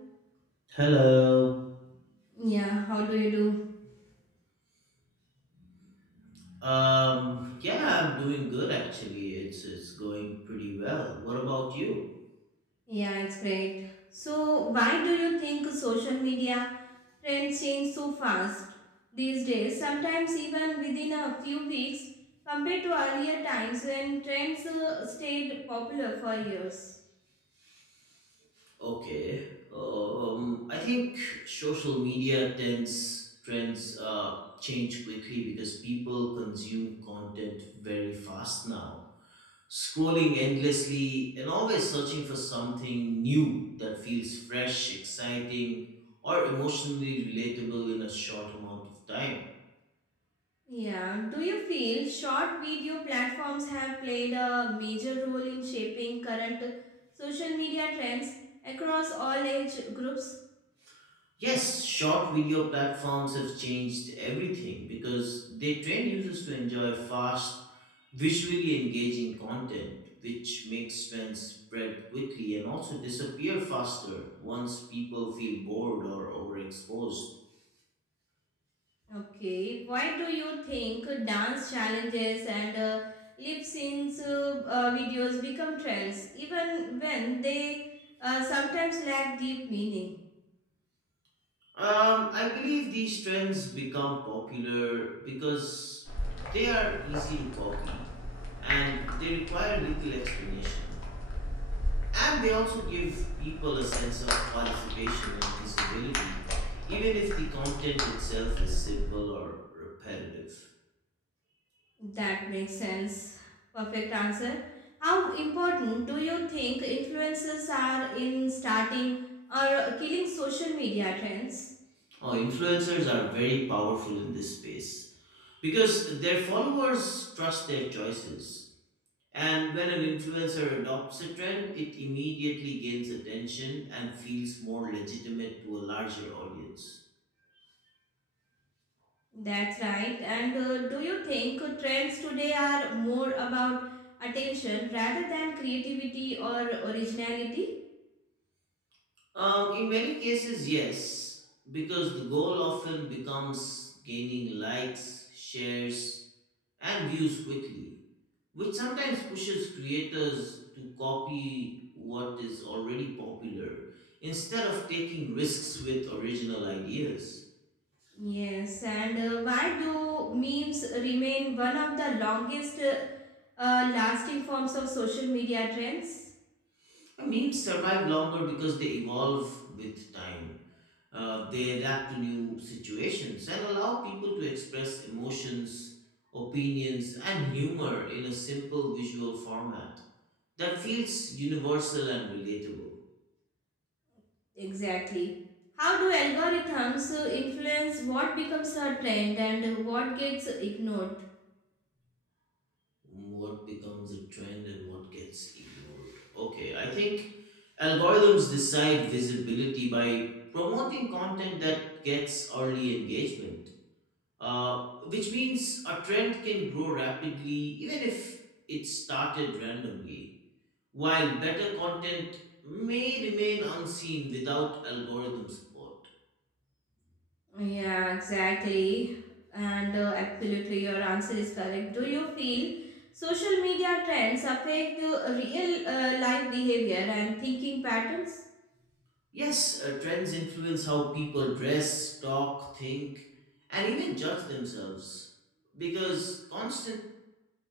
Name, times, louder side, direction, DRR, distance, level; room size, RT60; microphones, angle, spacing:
voice 1, 0.7-1.5 5.6-5.7 6.2-12.0 28.8-34.3 34.6-38.9 39.3-45.8 46.2-48.8 49.1-49.4 60.9-61.0 61.4-67.8 68.1-69.9 70.2-77.2 91.8-96.0 96.4-98.0 98.6-100.9 102.1-110.6 122.2-125.0 125.3-128.6 129.3-137.0 149.3-151.3 151.7-156.2 156.8-157.9 158.5-163.8 164.2-167.4 176.9-180.5 181.1-185.9 186.3-189.9 190.6-192.9 203.1-207.2 207.8-210.2 210.5-213.6 214.4-218.3 218.7-220.2 220.9-222.2 222.6-225.9 229.6-229.8 239.3-243.1 243.7-245.3 245.7-246.9, right 1 dB, 55° right, -5 dB, 0.8 m, -32 dB
voice 2, 2.4-3.6 12.9-16.7 17.2-18.6 19.1-22.0 22.5-26.9 50.7-56.7 57.2-58.3 58.6-60.3 79.1-83.0 83.4-87.8 88.2-90.1 112.0-114.6 115.0-119.2 119.5-121.6 139.3-143.8 144.2-147.7 168.2-173.1 173.6-176.0 194.6-195.3 195.8-201.1 227.5-229.2 229.5-238.2, right 1 dB, 15° left, -5 dB, 0.4 m, -31 dB
sound 1, 96.0-109.2, equal, 75° left, 0.6 m, -34 dB
2.4 x 2.2 x 2.5 m, 0.95 s
head